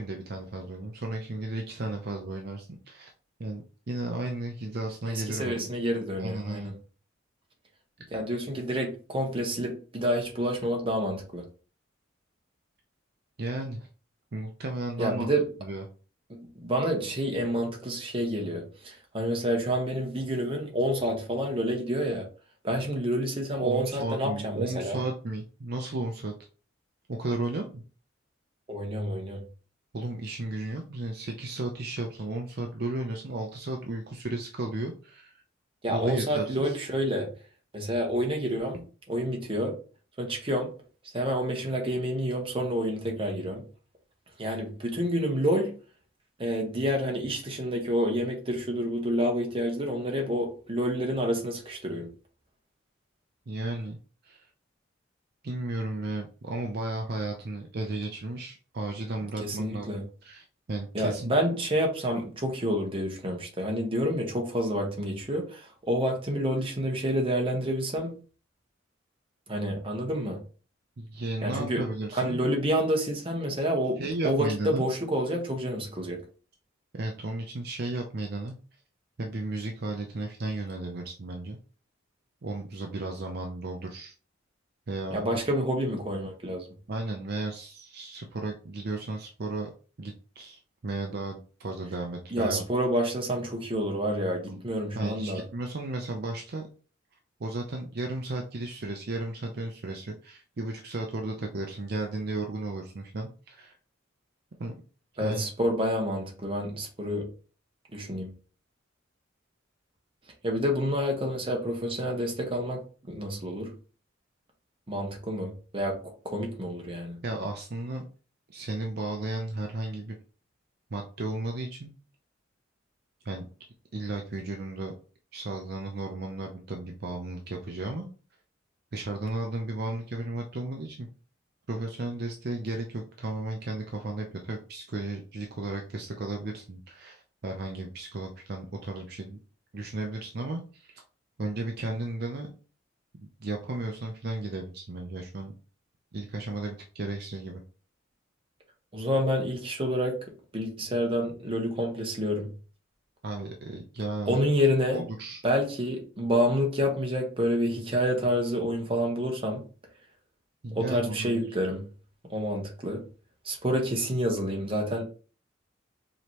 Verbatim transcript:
de bir tane fazla oynayayım. Sonraki günde de iki tane fazla oynarsın. Yani yine aynı hizasına Eski gelir o. seviyesine geri dönüyor. Aynen aynen. Yani diyorsun ki direkt komple silip bir daha hiç bulaşmamak daha mantıklı. Yani muhtemelen daha Ya bir de mantıklı oluyor. bana şey en mantıklısı şey geliyor. Hani mesela şu an benim bir günümün on saati falan LoL'e gidiyor ya. Ben şimdi LoL'ü silsem o on on saatte ne saat mi? yapacağım on mesela? saat mi? Nasıl on saat? O kadar oynuyor musun? Oynuyorum oynuyorum. Oğlum işin gücün yok mu? Sen sekiz saat iş yapsan, on saat LoL oynasın, altı saat uyku süresi kalıyor. Ya O da on saat LoL yetersiz. şöyle. Mesela oyuna giriyorum. Oyun bitiyor. Sonra çıkıyorum. İşte hemen on beş yirmi dakika yemeğimi yiyorum. Sonra oyuna tekrar giriyorum. Yani bütün günüm LoL. e, diğer hani iş dışındaki o yemektir, şudur, budur, lavabo ihtiyacıdır. Onları hep o LoL'lerin arasına sıkıştırıyorum. Yani bilmiyorum ya ama bayağı hayatını ele geçirmiş. Acilen bırakman Kesinlikle. lazım. Yani Ya kesin. ben şey yapsam çok iyi olur diye düşünüyorum işte. Hani diyorum ya çok fazla vaktim geçiyor. O vaktimi LoL dışında bir şeyle değerlendirebilsem hani anladın mı? Ya, ne Yani çünkü hani yapabilirsin? LoL'ü bir anda silsem mesela o Şey o yapmayı vakitte dene. boşluk olacak, çok canım sıkılacak. Evet, onun için şey yapmayı dene. Ya bir müzik aletine falan yönelebilirsin bence. Onu da biraz zaman doldur. Ya Veya başka bir hobi mi koymak lazım? aynen, veya spora gidiyorsan spora gitmeye daha fazla devam et. Ya Veya spora başlasam çok iyi olur var ya. Gitmiyorum şu yani hiç anda. gitmiyorsan mesela başta, o zaten yarım saat gidiş süresi, yarım saat dönüş süresi. Bir buçuk saat orada takılırsın. Geldiğinde yorgun olursun falan. Evet, Yani spor baya mantıklı. Ben sporu düşüneyim. Ya bir de bununla alakalı mesela profesyonel destek almak nasıl olur? Mantıklı mı? Veya ko- komik mi olur yani? ya aslında seni bağlayan herhangi bir madde olmadığı için, yani illa ki vücudunda salgılanan hormonlar da bir bağımlılık yapacağı, ama dışarıdan aldığın bir bağımlılık yapıcı madde olmadığı için profesyonel desteğe gerek yok. Tamamen kendi kafanda yapıyor. Tabii psikolojik olarak destek alabilirsin. Herhangi bir psikolog falan o tarz bir şey düşünebilirsin, ama önce bir kendin dene. Yapamıyorsan falan gidebilirsin bence. Şu an ilk aşamada bir tık gereksiz gibi. O zaman ben ilk iş olarak bilgisayardan LoL'ü komple siliyorum. Abi, e, ya Onun yerine olur. belki bağımlılık yapmayacak böyle bir hikaye tarzı oyun falan bulursam o Yani tarz bir şey olabilir. yüklerim. O mantıklı. Spora kesin yazılayım. Zaten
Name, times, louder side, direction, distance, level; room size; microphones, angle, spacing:
voice 1, 0.0-3.1 3.4-5.6 6.2-6.7 13.4-13.9 14.3-15.3 15.6-15.8 23.6-26.3 27.1-27.8 29.9-35.3 35.9-36.8 53.5-54.0 54.2-54.5 55.4-61.3 71.0-72.5 74.0-74.8 76.9-78.6 79.2-81.6 82.4-84.1 84.9-85.4 86.9-89.7 90.0-92.6 94.5-94.6 94.9-96.7 97.4-103.7 104.6-104.8 105.2-105.5 117.2-118.1 118.5-120.2 120.9-121.9 123.2-123.5 123.9-124.9 125.3-128.1 128.9-131.1 131.7-139.4 139.7-141.0 141.4-142.5 143.4-145.5 146.1-147.6 153.2-154.4 154.9-155.4 160.6-161.4, right 2 dB, 55° right, 0.6 m, -34 dB
voice 2, 5.1-6.8 8.1-11.4 15.0-15.4 16.6-22.2 22.6-25.0 28.7-29.4 35.8-37.3 37.7-38.8 39.1-39.8 40.2-40.7 41.1-43.6 44.4-45.7 46.4-52.1 59.4-60.0 60.9-68.1 69.5-70.4 71.4-71.8 72.1-76.2 85.1-86.7 92.3-95.4 105.2-107.2 107.9-108.3 110.4-113.7 114.9-116.0 116.2-117.2 148.9-150.2 150.5-152.5 154.3-155.0 155.4-159.6 160.7-161.8 162.3-163.0 163.4-165.0, equal, 30° right, 1.1 m, -28 dB
4.9 x 3.1 x 2.9 m
head